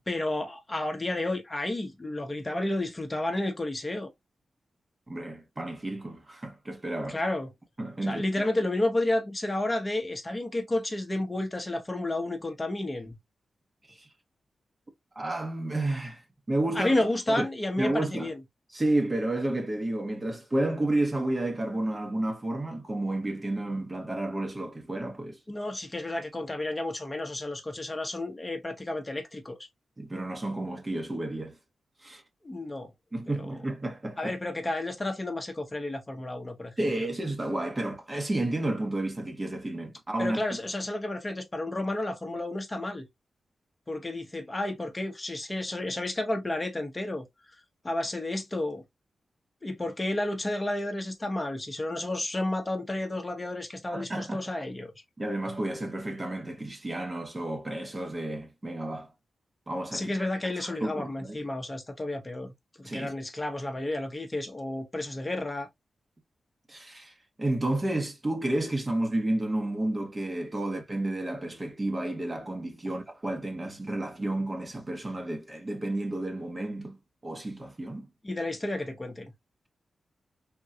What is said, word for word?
pero a día de hoy, ahí lo gritaban y lo disfrutaban en el Coliseo. Hombre, pan y circo. ¿Qué esperabas? Claro. O sea, literalmente lo mismo podría ser ahora de, ¿está bien que coches den vueltas en la Fórmula uno y contaminen? Ah, me gusta. A mí me gustan y a mí me, me parece bien. Sí, pero es lo que te digo, mientras puedan cubrir esa huella de carbono de alguna forma, como invirtiendo en plantar árboles o lo que fuera, pues... No, sí que es verdad que contaminan ya mucho menos, o sea, los coches ahora son eh, prácticamente eléctricos. Sí, pero no son como Esquillos V diez. No, pero... A ver, pero que cada vez lo están haciendo más eco-friendly la Fórmula uno, por ejemplo. Sí, sí, eso está guay, pero eh, sí, entiendo el punto de vista que quieres decirme. Aún pero claro, o sea, eso es a lo que me refiero, entonces para un romano la Fórmula uno está mal. Porque dice, ay, ¿por qué? Si, si, os habéis cargado el planeta entero a base de esto... ¿Y por qué la lucha de gladiadores está mal? Si solo nos hemos matado entre dos gladiadores que estaban dispuestos a ellos. Y además podía ser perfectamente cristianos o presos de... Venga, va. Vamos a sí que es verdad que ahí les obligaban encima, o sea, está todavía peor. Porque sí. Eran esclavos la mayoría, lo que dices, o presos de guerra. Entonces, ¿tú crees que estamos viviendo en un mundo que todo depende de la perspectiva y de la condición a la cual tengas relación con esa persona de, dependiendo del momento o situación? Y de la historia que te cuenten.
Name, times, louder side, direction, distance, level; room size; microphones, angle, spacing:
voice 1, 0.1-4.1 7.1-7.5 8.1-13.2 16.7-18.4 25.5-29.6 32.4-32.9 33.4-33.5 34.2-36.7 40.2-43.0 43.9-47.2 47.8-48.8 49.6-54.9 59.9-62.5 62.8-65.7 78.2-79.3, left 1 dB, 25° left, 0.7 m, -31 dB
voice 2, 5.1-7.2 7.8-8.5 13.9-14.1 15.2-17.0 17.3-17.5 17.8-18.3 18.7-25.4 30.0-31.6 32.0-32.2 33.1-34.3 36.8-40.4 53.9-54.4 55.2-59.1 59.7-60.3 60.6-61.4 62.8-63.1 66.7-67.1 67.4-77.0 77.2-78.1, right 1 dB, 25° right, 1.0 m, -31 dB
3.6 x 2.2 x 2.7 m
cardioid pair, 85°, 0 cm